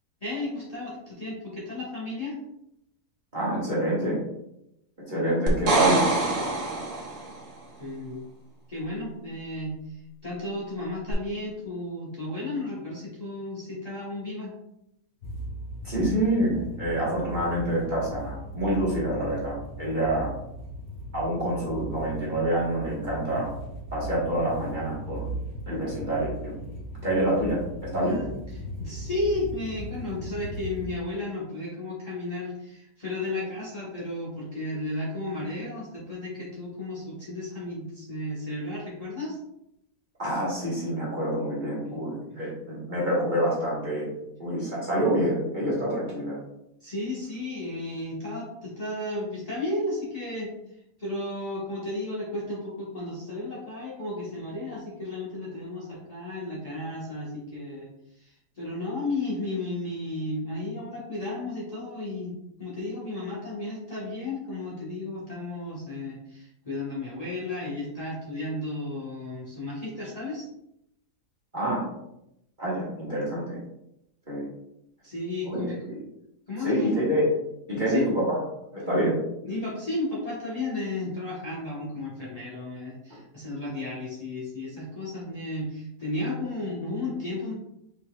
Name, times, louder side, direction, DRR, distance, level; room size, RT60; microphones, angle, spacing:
voice 1, 0.2-2.3 7.8-8.2 8.7-9.8 10.2-14.5 28.0-28.3 28.8-39.4 41.8-42.4 46.8-50.5 51.0-57.9 58.2-58.3 58.6-70.4 75.0-75.8 76.5-76.9 77.9-78.0 79.4-87.5, left 2 dB, 25° left, -7 dB, 1.3 m, -33 dB
voice 2, 3.3-4.2 5.1-6.0 15.8-20.3 21.1-23.5 23.9-25.2 25.7-26.5 27.0-28.2 40.2-44.1 44.4-46.4 71.5-71.9 72.6-73.6 74.3-74.4 75.4-76.0 76.6-77.3 77.7-78.4 78.7-79.2, right 1 dB, 30° right, -7 dB, 1.4 m, -27 dB
sound 1, 5.5-7.4 11.1-11.2, right 2 dB, 75° right, 1.5 m, -24 dB
sound 2, 15.2-31.0, equal, 65° left, 2.4 m, -38 dB
5.4 x 4.1 x 2.3 m, 0.82 s
omnidirectional pair, 1.7 m